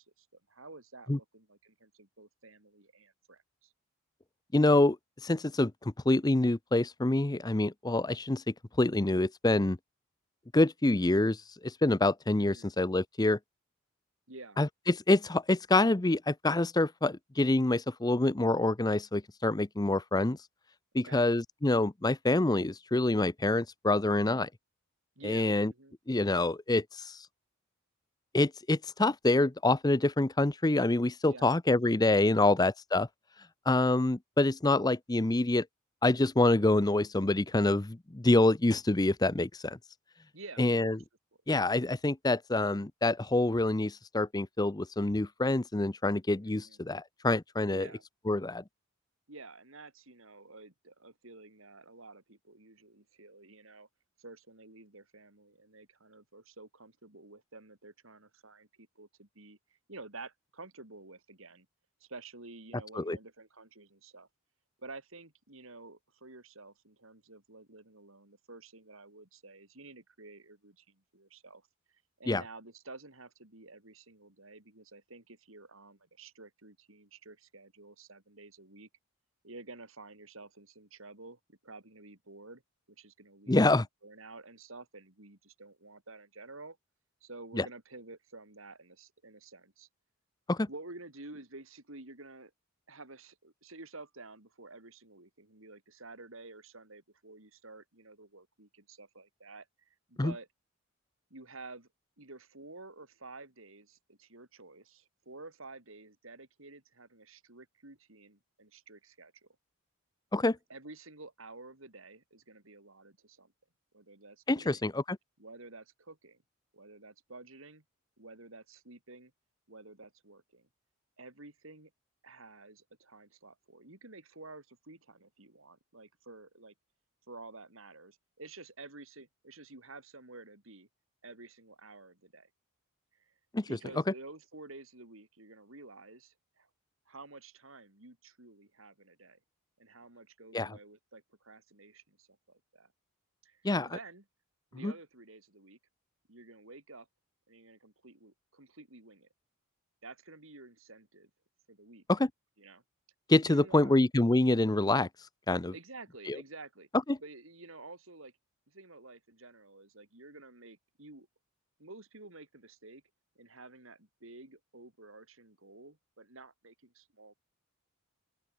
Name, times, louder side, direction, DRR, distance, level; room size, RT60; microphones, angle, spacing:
voice 1, 0.0-3.7 12.4-12.7 14.3-14.6 21.0-21.3 25.2-25.9 31.3-32.1 40.3-41.0 46.4-46.8 47.7-48.0 49.3-53.9 54.2-59.6 59.9-61.7 62.0-64.3 64.8-71.7 72.2-78.9 79.4-82.6 82.9-86.8 87.2-89.9 90.7-92.5 92.9-100.5 101.3-101.9 102.2-109.5 110.7-113.5 113.9-114.8 115.4-116.4 116.7-117.8 118.2-119.3 119.7-120.7 121.2-121.9 122.2-126.7 127.3-130.9 131.2-132.5 133.7-136.7 137.1-139.4 139.8-142.9 143.4-144.2 144.7-145.8 146.3-147.1 147.5-149.3 150.0-151.3 151.7-152.0 152.6-152.8 153.3-154.0 155.7-156.9 157.2-158.3 158.7-161.3 161.8-163.0 163.4-167.3, right 3 dB, 70° right, 3.8 m, -51 dB
voice 2, 4.5-5.0 5.2-8.4 8.8-9.8 10.5-13.4 14.6-20.4 20.9-24.5 25.2-25.7 26.1-27.3 28.3-33.1 33.7-35.7 36.0-39.8 40.6-41.0 41.5-47.9 48.3-48.6 62.9-63.2 72.3-72.4 83.5-83.9 87.5-87.7 90.5-90.7 100.2-100.3 110.3-110.6 114.5-115.2 133.5-133.7 140.5-140.8 143.6-143.9 144.8-144.9 152.1-152.3 153.3-155.1 155.5-155.7 156.3-156.4 157.1-157.2, left 2 dB, 20° left, 0.6 m, -26 dB
open air
head